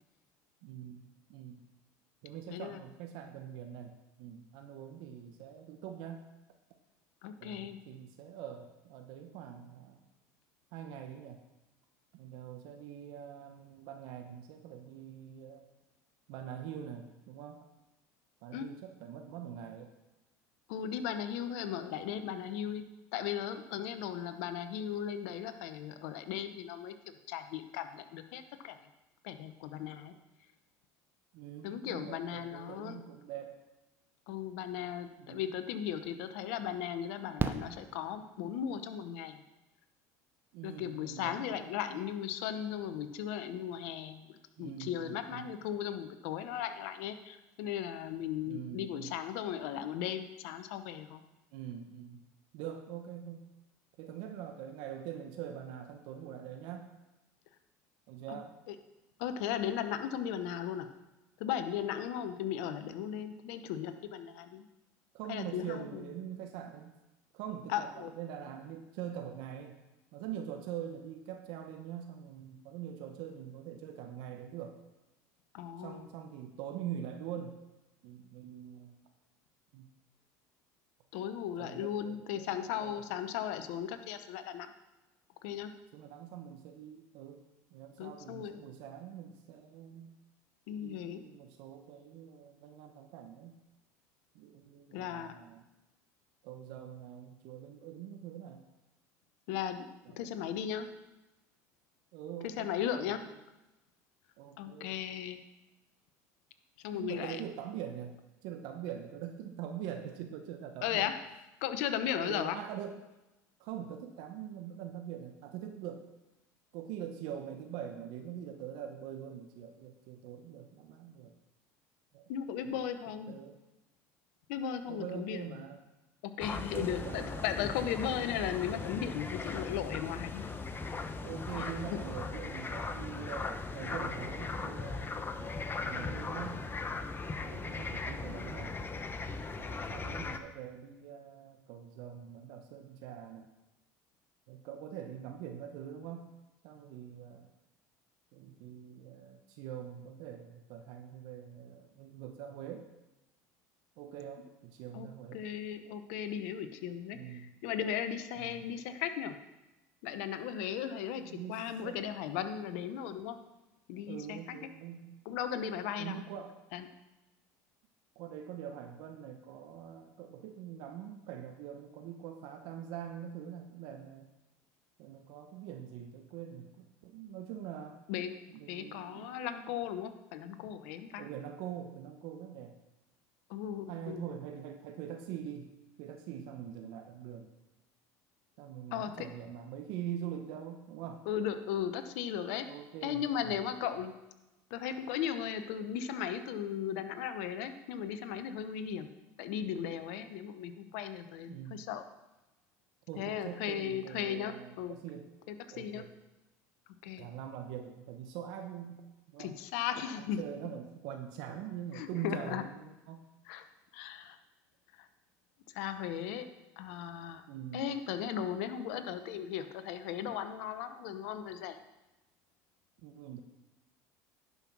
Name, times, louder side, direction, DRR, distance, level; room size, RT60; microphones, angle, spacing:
voice 1, 0.6-1.6 2.2-6.2 7.4-10.0 10.7-11.4 12.1-15.7 16.3-17.6 18.4-19.9 31.3-33.6 35.2-35.5 40.5-41.6 41.9-42.0 44.6-45.5 48.5-49.2 51.5-52.2 52.5-53.4 54.0-56.9 58.1-58.6 65.1-66.9 67.3-69.8 70.1-74.8 75.8-77.6 78.0-79.0 79.7-79.8 81.6-82.5 82.8-83.0 85.9-87.5 87.7-90.1 90.7-93.5 94.3-95.6 96.4-98.6 100.0-100.3 102.1-103.2 104.4-105.0 106.9-111.1 112.2-113.0 113.6-116.0 116.7-121.3 122.1-122.2 122.6-122.8 123.3-123.6 124.9-125.8 126.6-127.4 129.6-129.7 131.2-135.5 135.8-136.6 137.4-138.8 139.6-143.5 144.5-146.3 146.6-147.5 148.3-152.9 154.0-155.5 157.1-157.5 158.3-158.7 161.2-162.3 164.1-165.1 166.0-166.6 168.2-174.3 175.0-178.0 178.5-179.3 181.2-182.8 183.9-185.7 186.0-187.5 188.6-191.3 192.6-193.6 201.5-201.8 203.1-205.3 205.7-206.1 207.2-209.0 209.3-209.5 210.2-213.2 217.5-217.9 223.0-223.4, right 9 dB, 70° right, 6 dB, 1.0 m, -44 dB
voice 2, 2.5-2.8 7.2-7.8 18.5-18.7 20.7-22.8 23.1-28.8 29.2-30.1 31.6-33.0 34.3-39.4 40.6-51.2 58.3-58.4 58.7-58.8 59.2-60.9 61.4-64.6 65.3-66.0 67.7-68.1 75.5-76.1 81.1-84.7 85.4-85.7 88.0-88.6 90.7-91.2 94.9-95.4 99.5-99.9 100.2-100.9 102.4-103.2 104.6-105.4 106.8-107.4 110.8-111.2 111.6-112.6 122.3-123.3 124.5-125.5 126.2-130.5 131.5-132.0 154.9-159.4 160.0-163.4 163.9-164.6 165.2-166.2 166.7-166.9 178.1-178.3 178.7-181.2 183.5-184.2 188.9-189.3 191.3-192.7 193.0-194.1 194.7-199.1 199.4-202.0 203.2-205.0 205.5-206.0 207.0-207.3 209.4-210.4 211.9-212.6 213.4-213.6 213.9-214.4 214.9-215.1 215.7-216.5 216.8-217.5 217.7-221.8, left 9 dB, 75° left, 10 dB, 0.9 m, -37 dB
Fireworks, 37.4-38.7 40.5-40.6 40.8-40.9, right 5 dB, 25° right, 0.7 m, -37 dB
sound 1, 126.4-140.4, left 3 dB, 25° left, 1.0 m, -38 dB
11.0 x 5.6 x 6.0 m, 1.0 s
hypercardioid pair, 80°, 8 cm